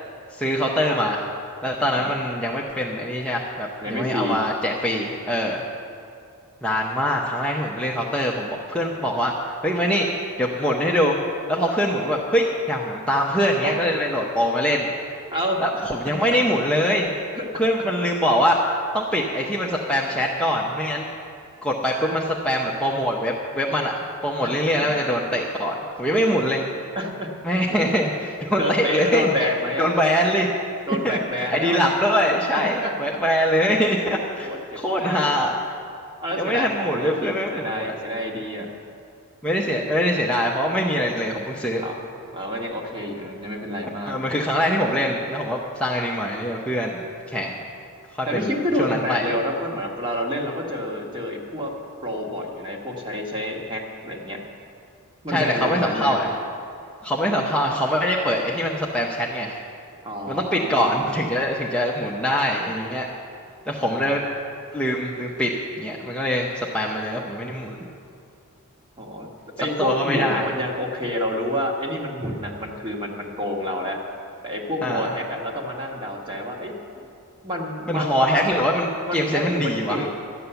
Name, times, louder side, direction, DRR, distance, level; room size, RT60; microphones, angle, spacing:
voice 1, 0.3-1.3 1.6-5.6 6.6-10.1 10.4-11.2 11.5-14.9 15.6-17.1 17.6-18.6 18.9-21.1 21.6-23.9 24.2-26.6 27.4-29.3 29.8-30.5 31.0-31.2 31.5-34.5 34.7-35.6 36.4-37.9 39.4-41.8 44.1-47.0 47.3-47.5 48.1-49.2 55.3-56.3 57.0-59.6 60.3-63.1 63.7-64.2 64.7-67.8 69.6-70.5 72.2-72.4 74.8-75.1 77.9-80.1, equal, 5° left, -3 dB, 0.8 m, -23 dB
voice 2, 3.8-4.4 13.6-13.8 15.3-15.6 16.1-16.2 17.3-17.4 24.4-24.5 26.9-27.3 27.7-27.8 28.6-29.9 30.9-31.8 32.5-32.9 34.4-35.3 36.2-38.7 41.8-44.2 48.3-51.7 52.0-54.4 55.2-56.2 60.0-61.1 63.8-64.1 69.0-69.3 69.6-74.0 74.4-77.0 77.4-78.5 79.1-80.1, equal, 20° right, 0 dB, 1.5 m, -28 dB
12.5 x 9.4 x 7.0 m, 2.5 s
head